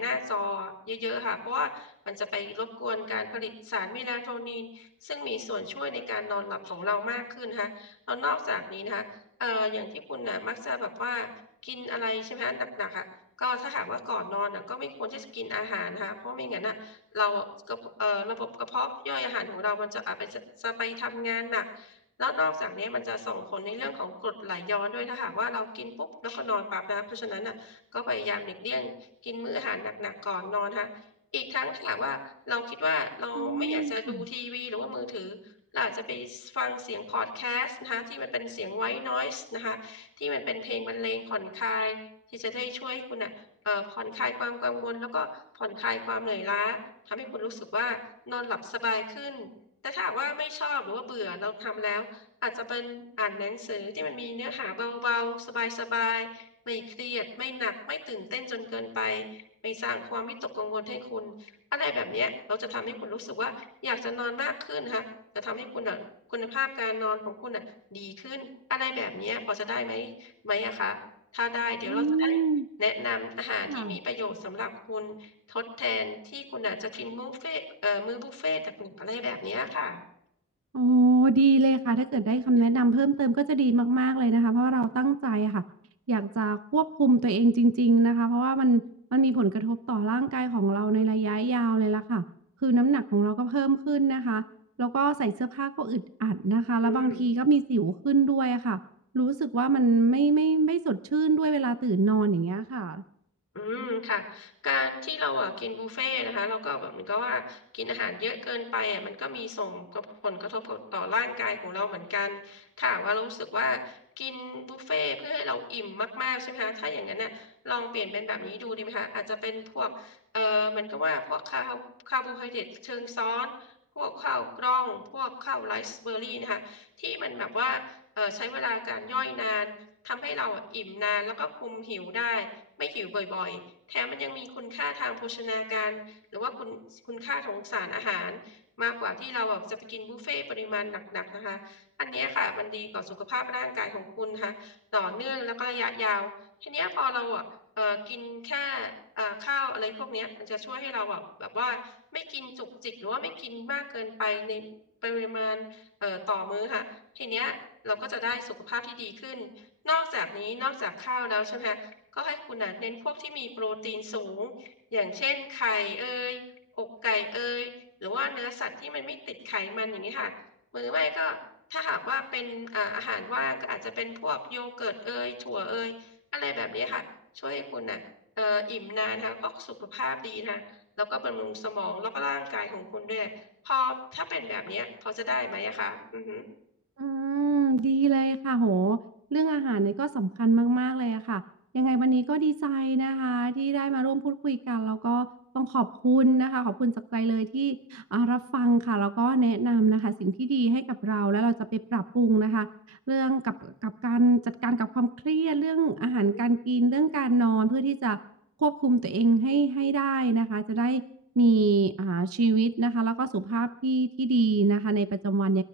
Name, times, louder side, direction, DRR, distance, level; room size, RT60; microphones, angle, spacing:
voice 1, 0.0-11.3 11.6-13.0 13.4-28.9 29.2-30.9 31.3-35.4 35.7-42.0 42.3-43.3 43.6-46.8 47.1-48.0 48.3-49.5 49.8-65.0 65.4-66.0 66.3-67.6 67.9-71.0 71.3-72.4 72.8-80.0 96.8-97.2 103.5-129.7 130.0-132.5 132.8-133.6 133.9-146.3 146.6-147.4 147.8-154.7 155.0-157.6 157.8-161.9 162.2-166.4 166.8-167.7 168.0-170.3 170.7-171.4 171.7-177.0 177.3-178.0 178.4-180.6 181.0-186.5 206.1-206.4, left 4 dB, 90° left, 0 dB, 4.1 m, -32 dB
voice 2, 33.4-34.2 71.9-72.6 73.7-74.0 80.7-85.6 86.1-88.8 89.1-92.2 92.6-94.4 94.8-98.8 99.1-103.0 187.0-189.0 189.3-191.4 191.7-195.3 195.5-208.2 208.6-211.0 211.4-215.6, right 3 dB, 90° right, 12 dB, 0.7 m, -24 dB
24.5 x 13.0 x 3.2 m, 0.71 s
head